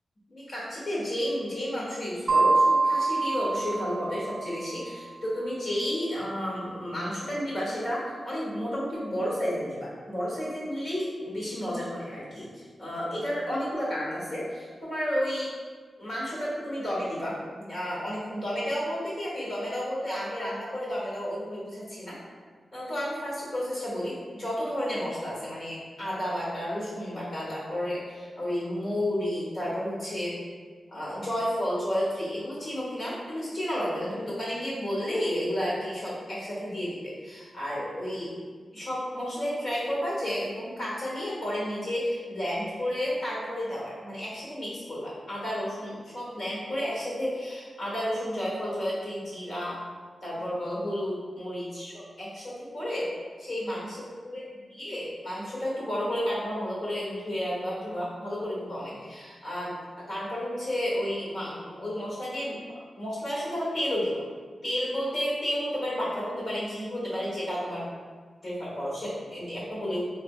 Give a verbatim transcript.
তুমি কাচ্চিতে যেই যেই মাংস ইউজ করো, খাসি দিয়ে অবশ্যই ভালো হবে সবচেয়ে বেশি। তো তুমি যেই আম মাংসটা নিবা সেটা অনেক মোটামুটি বড় সাইজের নিবা। বড় সাইজের নিলেই বেশি মজা হয় আরকি। আ এটার অনেকগুলা কারণ আছে। তোমার ওই মাংসটা তো তুমি দমে দিবা। আ অনেকক্ষণ দমে দেওয়া বলতে কি আমি দমে দেওয়া বলতে আগে রান্না করে দমে দেওয়া ওইভাবে বুঝাচ্ছি না। আ তো আমি ফার্স্ট প্রসেসটা বলি। যত ধরনের মসলা আছে মানে আদা বাটা, রসুন বাটা, তারপরে ওই মৌরি, তারপর হচ্ছে আ জয়ফল, জয়ত্রী এগুলো চিনো কিনা? তুমি চেনা লাগবে না। তুমি দোকানে গিয়ে বললেই এগুলা আরকি সব একসাথে দিয়ে দিবে। আর ওই সব মসলাই ট্রাই করবা যে একদম কাঁচা নিয়ে পরে নিজে ব্লেন্ড করে তারপরে দেওয়ার। মানে একসাথে মিক্স করবা। আদা, রসুন সব ব্লেন্ড করে একসাথে আদা, রসুন, জয়ফল, জয়ত্রী, জিরা, তারপর বলো হলুদ, মরিচ সব একসাথে করে সেই মাংসের উপরে দিয়ে মাংসটা একটু বড় করে কাটবা, ভালো করে ধুয়ে রাখবা, ধুবা, ভালো করে ধুবা অনেক। আর তারপর হচ্ছে ওই মা ওই মসলা দিয়ে মসলার সাথে আবার তেলও দিবা। তেল বলতে তেল হতে পারে, বাটার হতে পারে, ঘি হতে পারে, যেটা তোমার প্রেফার করো সে একটা হলেই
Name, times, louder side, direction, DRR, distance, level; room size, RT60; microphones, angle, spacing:
voice 1, 0.3-15.5 16.0-22.2 22.7-30.4 30.9-38.4 38.7-49.8 50.2-53.1 53.4-59.8 60.1-62.6 63.0-64.2 64.6-67.9 68.4-70.0, equal, 50° left, -6 dB, 1.2 m, -32 dB
sound 1, 2.3-4.8, right 3 dB, 40° right, 0.5 m, -25 dB
3.5 x 2.9 x 2.3 m, 1.5 s
wide cardioid pair, 155°, 0 cm